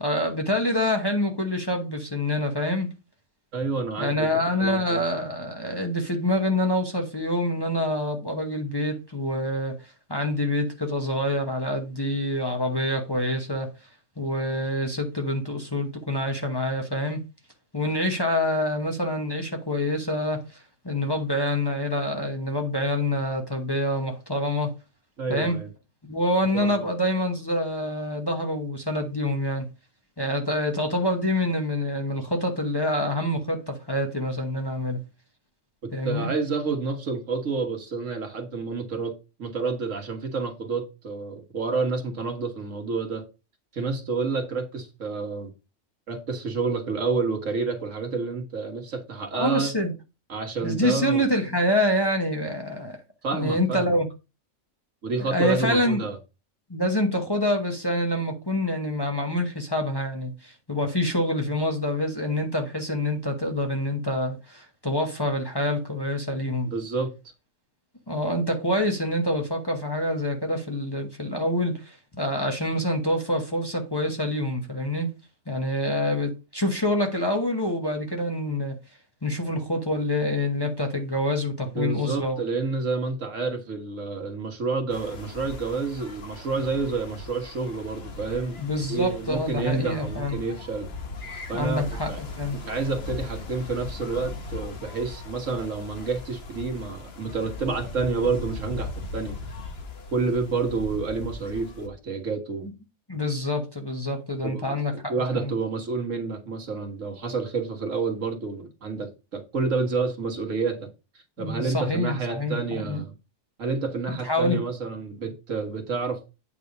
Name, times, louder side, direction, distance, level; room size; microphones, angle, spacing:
voice 1, 0.0-2.9 4.0-9.8 10.1-13.7 14.2-17.2 17.7-20.4 20.8-24.7 25.3-25.6 26.0-29.7 30.2-35.0 35.9-36.3 49.3-49.9 50.6-53.0 53.3-54.1 55.2-56.0 56.7-66.7 68.1-75.1 75.5-78.8 79.2-82.4 88.6-90.4 91.5-92.6 102.6-102.7 103.1-105.5 111.4-113.0 114.1-114.6, left 1 dB, 20° left, 1.0 m, -26 dB
voice 2, 3.5-4.3 4.6-5.0 25.2-25.7 26.5-26.9 35.8-43.2 43.7-45.5 46.1-49.7 50.3-51.2 53.2-53.9 55.0-56.2 66.7-67.1 81.8-90.9 91.5-91.8 92.1-92.2 92.5-99.4 100.1-102.7 104.4-110.8 111.4-113.1 113.6-116.2, right 4 dB, 75° right, 1.7 m, -29 dB
sound 1, 84.9-101.9, left 3 dB, 55° left, 1.4 m, -38 dB
8.6 x 3.5 x 5.2 m
omnidirectional pair, 1.3 m